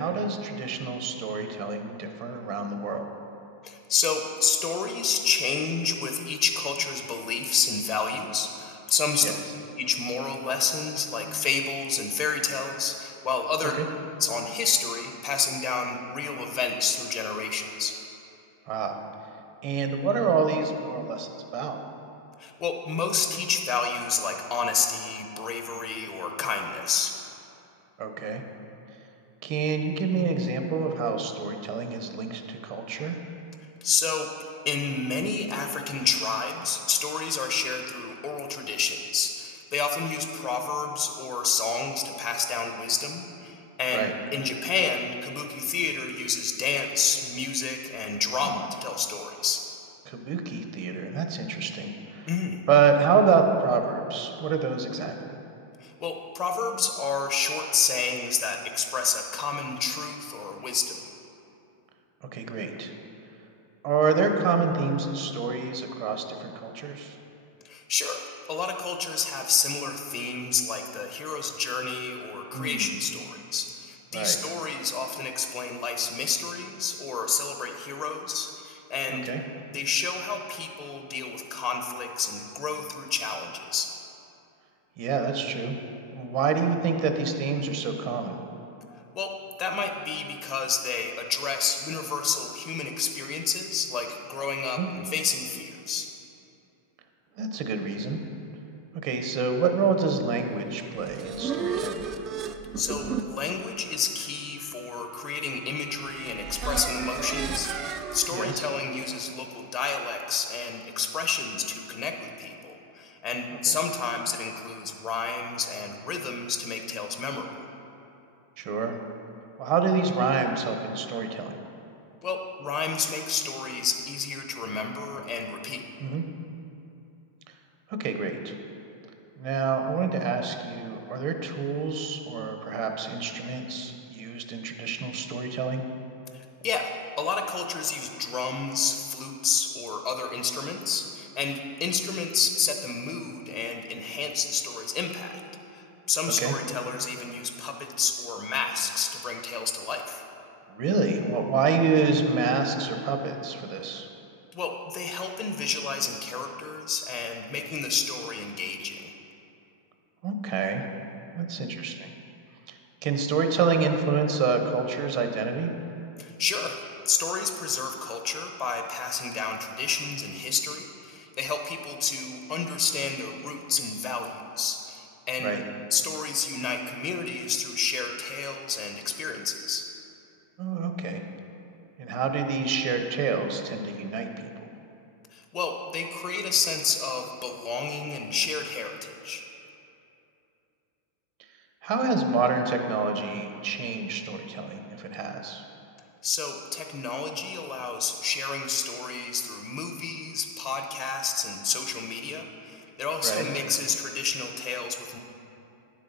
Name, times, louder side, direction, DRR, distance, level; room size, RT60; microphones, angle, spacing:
voice 1, 0.0-3.1 9.2-9.3 13.6-13.9 18.7-19.0 19.6-21.8 28.0-28.4 29.4-33.2 43.9-44.1 48.4-48.6 50.1-52.3 52.7-55.4 62.3-62.9 63.8-67.2 72.5-72.9 74.1-74.4 79.1-79.4 85.0-85.8 86.1-88.5 94.8-94.9 97.4-98.2 99.0-102.1 108.3-108.7 113.7-113.8 118.6-119.0 119.6-121.6 126.0-126.2 127.9-128.6 129.4-135.8 146.4-146.5 150.7-154.1 160.2-160.9 161.3-162.1 162.7-165.7 175.4-175.6 180.6-181.2 182.0-184.6 191.8-195.6 203.2-203.5, right 5 dB, 50° right, 6 dB, 0.9 m, -27 dB
voice 2, 3.6-9.3 9.8-13.7 14.2-18.0 22.4-27.1 33.8-34.3 34.6-49.6 52.3-52.6 55.8-61.0 67.6-79.3 79.7-83.9 89.2-89.3 89.6-96.1 102.8-117.6 122.2-125.8 136.3-136.9 137.2-145.4 145.7-150.2 154.5-159.1 166.2-166.8 167.1-175.5 175.9-179.8 185.3-189.4 196.2-205.2, left 6 dB, 35° left, 4 dB, 0.9 m, -29 dB
sound 1, 100.8-108.3, right 6 dB, 30° right, 0.5 m, -34 dB
9.5 x 7.4 x 4.1 m, 2.8 s
hypercardioid pair, 130°, 0 cm